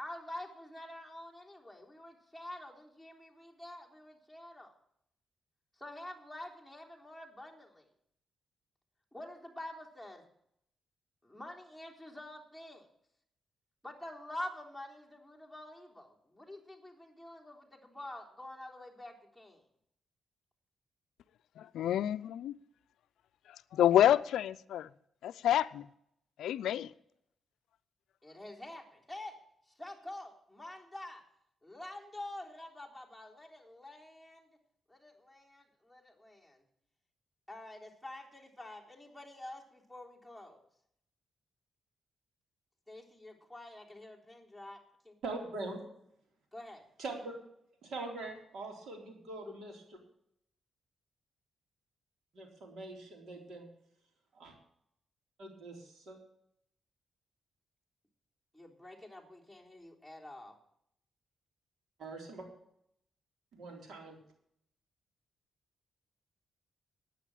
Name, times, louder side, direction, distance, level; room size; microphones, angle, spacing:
voice 1, 0.0-4.7 5.7-7.9 9.1-10.2 11.2-12.9 13.8-19.6 28.2-29.4 29.7-31.2 31.6-34.6 34.9-36.6 37.5-40.6 42.9-44.8 45.0-45.2 46.5-46.8 58.5-60.6, left 1 dB, 5° right, 3.7 m, -47 dB
voice 2, 21.6-22.5 23.5-24.9 25.2-25.9 26.4-26.9, left 11 dB, 85° left, 0.4 m, -28 dB
voice 3, 45.2-45.9 47.0-47.3 47.8-50.0 52.3-53.7 54.3-54.6 55.4-56.2 62.0-62.5 63.5-64.2, right 2 dB, 70° right, 4.1 m, -43 dB
10.0 x 9.2 x 9.0 m
cardioid pair, 65°, 0 cm